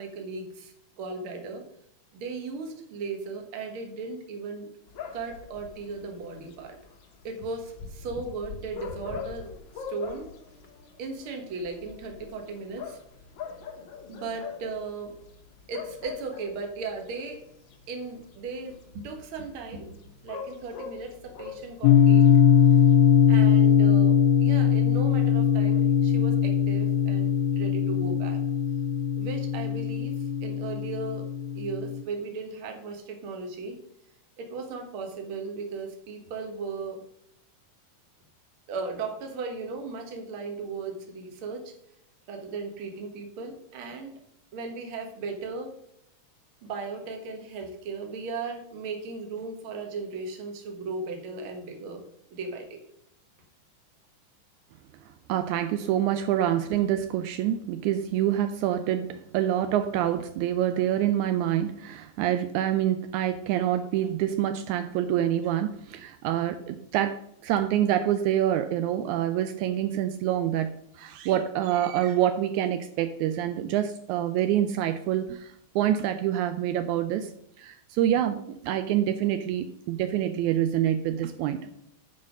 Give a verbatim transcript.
my colleagues gone better. They used laser and it didn't even cut or tear the body part. It was so good. They dissolved the stone instantly, like in thirty forty minutes. But uh, it's it's okay. But yeah, they in they took some time, like in thirty minutes, the patient got healed, and uh, yeah, in no matter of time, she was active and ready to go back, which I believe in earlier years when we didn't had much technology, it was not possible because people were uh, doctors were you know much inclined towards research rather than treating people. And when we have better biotech and healthcare, we are making room for our generations to grow better and bigger day by day. Uh, thank you so much for answering this question because you have sorted a lot of doubts. They were there in my mind. I, I mean, I cannot be this much thankful to anyone. Uh, that something that was there, you know, I was thinking since long that what uh, or what we can expect this, and just uh, very insightful points that you have made about this. So yeah, I can definitely definitely resonate with this point.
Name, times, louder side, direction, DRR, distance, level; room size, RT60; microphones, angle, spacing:
voice 1, 0.0-1.6 2.1-4.7 5.1-6.8 7.2-9.5 9.8-10.2 11.0-13.0 14.1-15.1 15.7-17.4 17.9-20.0 20.2-22.4 23.3-28.4 29.2-31.3 31.6-33.8 34.4-37.0 38.7-41.7 42.3-44.1 44.5-45.7 46.6-52.0 52.3-52.8, right 4 dB, 50° right, 3 dB, 1.9 m, -36 dB
sound 1, 4.9-23.7, left 6 dB, 65° left, 1.2 m, -43 dB
sound 2, 21.8-32.0, left 8 dB, 80° left, 1.7 m, -21 dB
voice 2, 55.3-77.3 77.6-81.6, right 11 dB, 80° right, 9 dB, 1.9 m, -26 dB
8.2 x 4.9 x 5.9 m, 0.75 s
omnidirectional pair, 3.5 m